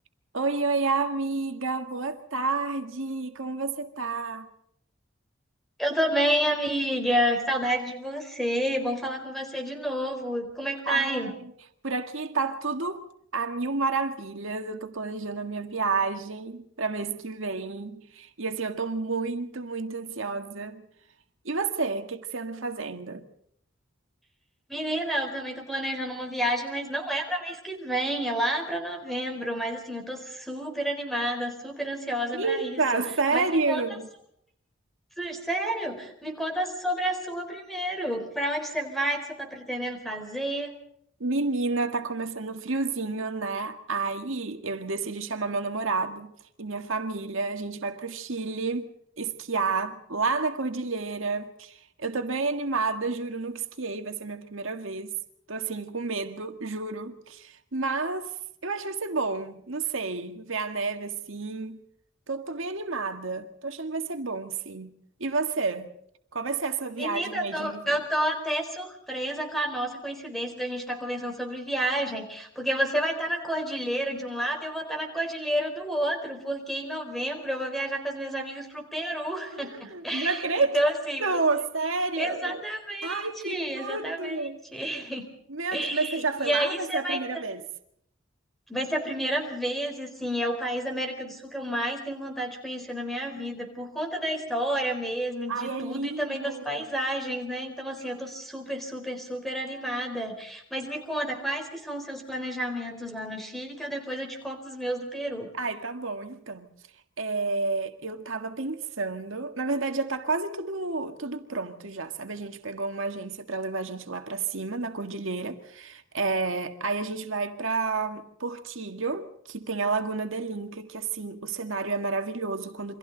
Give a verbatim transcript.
Oi, oi, amiga, boa tarde. Como você tá? Eu também, amiga. Que saudade de você. Bom falar com você de novo. Como é que tá Ah, aí? por aqui tá tudo a mil maravilhas. Eu tô planejando a minha viagem para mês que vem. E assim, eu tô muito, muito ansiosa. E você, o que que você anda fazendo? Menina, eu também tô planejando uma viagem, mas não é pra mês que vem, é lá pra novembro. Mas assim, eu tô super animada, super ansiosa pra isso. Eita, Mas me conta, sério? su- sério, me conta sobre a sua primeiro. Pra onde você vai, o que você tá pretendendo fazer? Menina, tá começando o friozinho, né? Aí eu decidi chamar meu namorado e minha família. A gente vai pro Chile esquiar lá na cordilheira. Eu tô bem animada, juro, nunca esquiei, vai ser minha primeira vez. Tô assim, com medo, juro. Mas eu acho que vai ser bom. Não sei, ver a neve assim. Tô, tô bem animada. Tô achando que vai ser bom, sim. E você? Qual vai ser essa viagem Menina, eu aí de tô, eu tô novembro? até surpresa com a nossa coincidência da gente estar conversando sobre viagem, porque você vai estar na cordilheira de um lado e eu vou estar na cordilheira do outro, porque em novembro eu vou viajar com as minhas amigas para o Peru. Não Então, assim, você... acredito! Sério? Ai, Exatamente, que tudo! exatamente. Meu Deus, mas você já foi E lá ou aí vai ser você a vai primeira vez? Vai ser a primeira vez, e, assim, é o país da América do Sul que eu mais tenho vontade de conhecer na minha vida, por conta da história mesmo, Ai, de é tudo e também das lindo! paisagens, né? Então, assim, eu tô super, super, super animada. Mas me conta, quais que são os seus planejamentos lá no Chile, que eu depois eu te conto os meus do Peru. Ai, tá bom, então. É, eu tava pensando, na verdade já tá quase tudo, tudo pronto já, sabe? A gente pegou uma agência pra levar a gente lá pra cima, na cordilheira. É, aí a gente vai pra Portillo, que tem a Laguna de Linca, que assim, o cenário é maravilhoso quando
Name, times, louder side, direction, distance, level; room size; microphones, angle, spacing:
voice 1, 0.3-4.5 10.9-11.3 11.8-13.1 13.3-20.8 21.5-23.2 32.3-34.1 41.2-46.3 46.6-48.9 49.2-55.1 55.5-58.3 58.6-61.8 62.3-64.9 65.2-65.9 66.3-68.0 79.5-80.8 81.2-82.6 83.0-84.6 85.5-87.6 95.5-96.8 105.6-106.7 107.2-123.0, right 3 dB, 75° right, 1.8 m, -30 dB
voice 2, 5.8-11.3 24.7-33.0 33.3-33.8 35.2-40.7 67.0-81.7 82.2-85.3 85.7-87.2 88.7-105.5, right 1 dB, ahead, 4.2 m, -30 dB
28.5 x 25.0 x 4.1 m
head